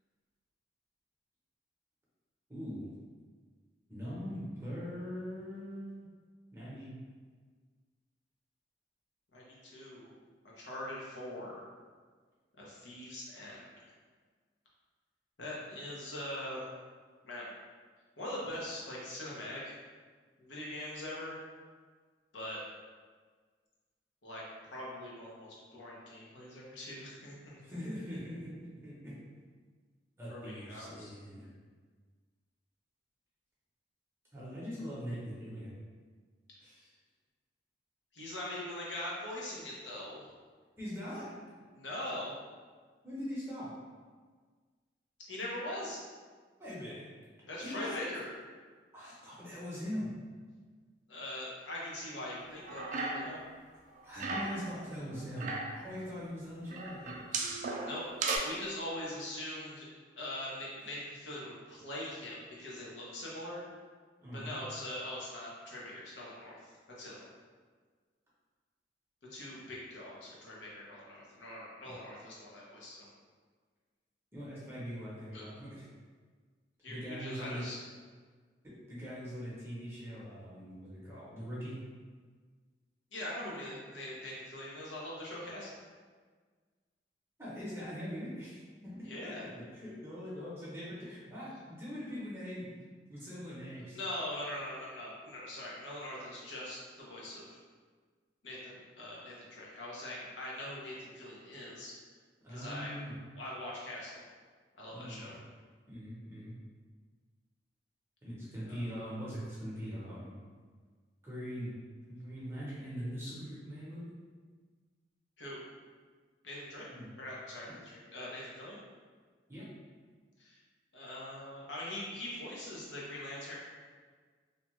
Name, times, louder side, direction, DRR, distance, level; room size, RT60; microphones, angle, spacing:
voice 1, 2.5-2.9 3.9-6.1 6.5-7.0 27.6-29.1 30.2-31.5 34.3-35.7 36.6-36.9 40.8-41.3 43.0-43.7 46.6-47.1 47.6-48.0 48.9-50.1 54.0-57.2 64.2-64.6 71.8-71.9 74.3-75.8 76.9-77.6 78.9-81.8 87.4-89.1 89.4-94.0 102.4-103.1 104.9-105.4 105.9-106.6 108.2-110.3 111.2-111.7 112.1-114.1 116.9-117.1 119.5-119.7, equal, 15° right, -9 dB, 0.7 m, -42 dB
voice 2, 9.3-10.1 10.4-11.6 12.6-13.9 15.4-16.7 17.2-17.5 18.2-19.7 20.4-21.4 22.3-22.6 24.2-24.4 24.7-27.6 30.3-31.1 38.1-40.3 41.7-42.3 45.3-46.0 47.5-48.2 51.1-52.8 53.1-53.4 57.8-58.0 58.4-63.6 64.3-67.3 69.3-73.1 75.3-75.4 76.8-77.8 83.1-85.7 89.0-89.4 93.9-97.6 98.4-101.9 102.5-102.9 103.4-104.2 104.7-105.3 108.7-108.8 115.4-115.6 116.4-116.9 117.2-118.8 120.4-120.6 120.9-123.6, left 1 dB, 85° left, -5 dB, 0.8 m, -42 dB
sound 1, 52.6-53.5 53.7-54.7 55.2-55.8 56.7-58.4, right 3 dB, 45° right, 0.3 m, -36 dB
2.7 x 2.2 x 3.0 m, 1.5 s
head